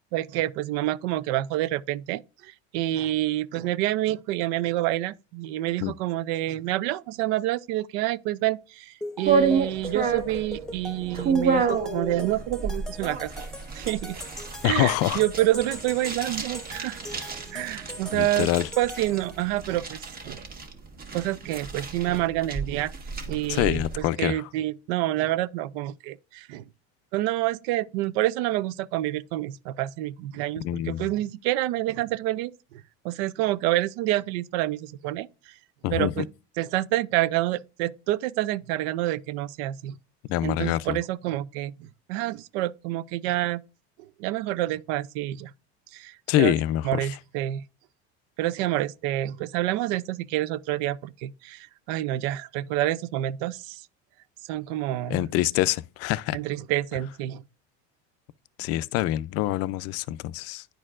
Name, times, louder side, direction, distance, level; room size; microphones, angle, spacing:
voice 1, 0.1-13.3 13.7-14.2 14.6-17.0 17.5-18.5 18.8-20.0 20.2-20.4 21.1-22.9 23.3-26.6 27.1-35.3 35.9-36.2 36.6-40.0 40.4-43.6 44.2-45.5 45.9-46.5 46.8-47.6 48.4-53.8 54.5-55.2 56.3-57.4, right 15 dB, 75° right, 0.5 m, -28 dB
sound 1, 9.0-19.6, left 1 dB, ahead, 1.0 m, -40 dB
sound 2, 9.3-24.0, right 5 dB, 25° right, 1.4 m, -30 dB
voice 2, 14.6-15.2 18.1-18.7 23.5-24.5 30.6-31.1 35.8-36.2 40.3-41.0 46.3-47.1 55.1-56.4 58.6-60.6, left 15 dB, 50° left, 0.4 m, -25 dB
10.0 x 4.4 x 2.4 m
supercardioid pair, 115°, 32 cm